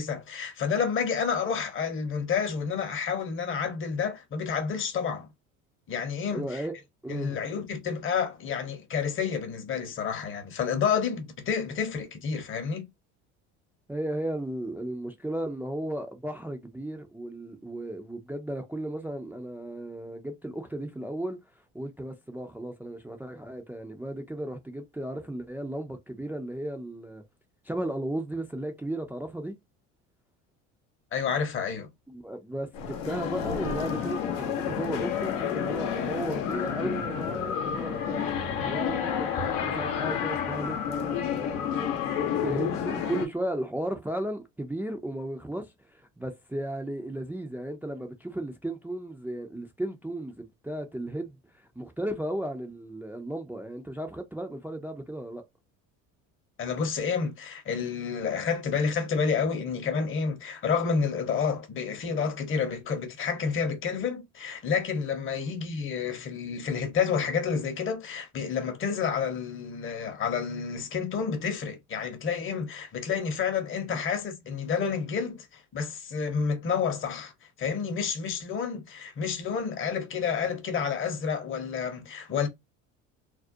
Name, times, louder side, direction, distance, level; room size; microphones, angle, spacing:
voice 1, 0.0-5.3 5.9-6.6 7.1-12.9 31.1-31.9 56.6-77.3 77.6-82.5, left 6 dB, 35° left, 0.8 m, -29 dB
voice 2, 6.3-7.4 13.9-21.4 21.7-27.2 27.6-29.6 32.1-55.4 65.3-65.5 73.9-74.0, right 1 dB, 5° right, 0.4 m, -35 dB
sound 1, 32.7-43.3, left 8 dB, 75° left, 0.8 m, -30 dB
2.4 x 2.0 x 2.5 m
hypercardioid pair, 80°, 38 cm